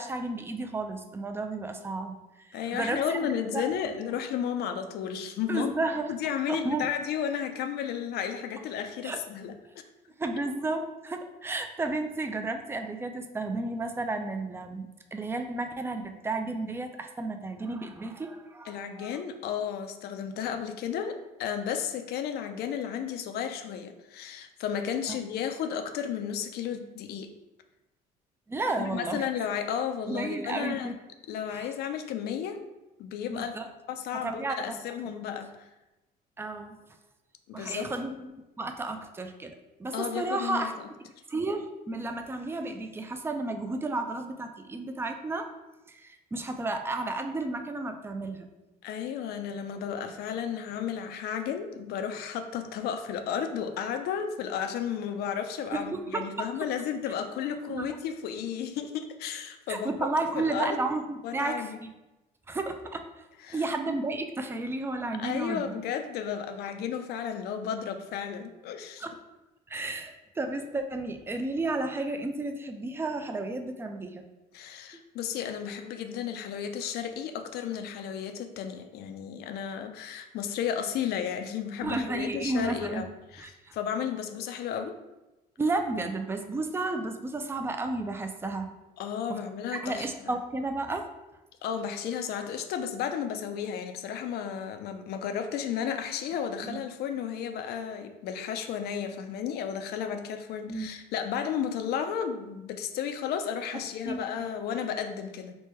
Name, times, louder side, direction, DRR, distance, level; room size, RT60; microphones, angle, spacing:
voice 1, 0.0-3.6 5.5-6.2 6.5-6.9 9.0-9.2 10.2-19.2 25.1-25.2 28.5-29.3 30.0-31.0 31.5-31.7 33.3-33.7 34.2-34.7 35.1-35.2 36.4-36.8 37.5-38.3 38.6-40.7 41.3-45.5 45.9-48.5 55.7-56.7 57.5-58.0 59.7-61.9 62.5-63.0 63.5-65.7 69.0-69.2 69.7-74.2 81.8-83.0 83.4-83.7 85.6-88.7 89.7-91.1 96.7-96.8 100.7-100.9 104.0-104.4, right 2 dB, 15° right, 6 dB, 0.3 m, -32 dB
voice 2, 2.5-5.7 6.1-9.5 10.4-10.5 18.7-27.3 28.8-30.9 31.3-32.6 33.0-33.5 33.9-35.7 37.5-37.9 39.9-40.7 48.8-59.9 60.3-60.8 61.2-61.8 63.4-63.7 65.2-69.0 74.5-83.4 83.7-85.0 89.0-90.3 91.6-105.5, left 8 dB, 70° left, 7 dB, 0.4 m, -33 dB
3.3 x 2.2 x 4.3 m, 1.0 s
cardioid pair, 110°, 17 cm